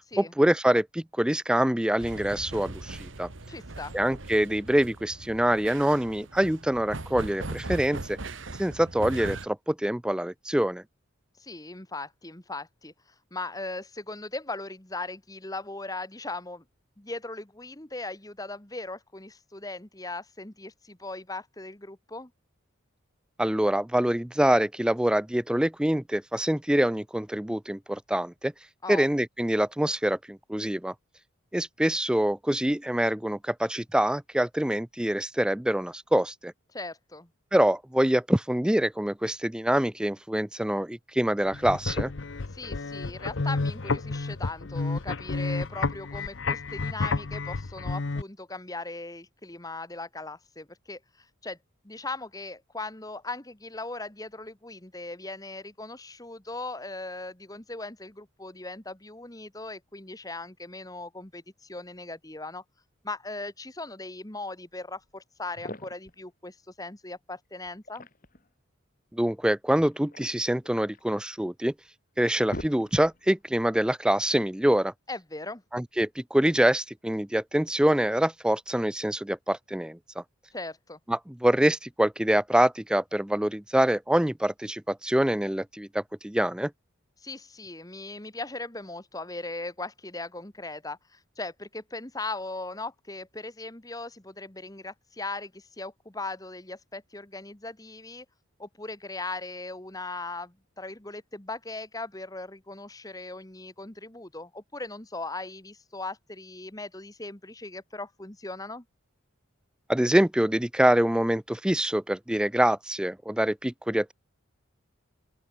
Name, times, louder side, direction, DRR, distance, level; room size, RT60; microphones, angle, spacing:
voice 1, 0.2-3.3 3.9-8.2 8.6-10.8 23.4-28.5 28.9-30.9 31.5-36.5 37.5-42.1 69.1-71.7 72.2-74.9 75.7-80.2 81.1-86.7 109.9-114.1, right 1 dB, 5° right, 0.3 m, -25 dB
sound 1, 2.0-9.5, right 2 dB, 65° right, 1.6 m, -39 dB
voice 2, 3.5-4.0 11.4-16.6 17.0-22.3 28.8-29.1 36.7-37.3 42.5-51.6 51.8-62.6 63.0-68.1 75.1-75.6 80.5-81.0 87.2-98.2 98.6-108.8, left 2 dB, 15° left, 1.7 m, -39 dB
sound 2, 41.5-48.2, left 3 dB, 60° left, 0.8 m, -31 dB
sound 3, 65.0-65.1 65.4-66.2 67.6-68.5 69.7-71.1 71.7-71.8 72.2-73.3, left 1 dB, 40° left, 3.7 m, -42 dB
open air
head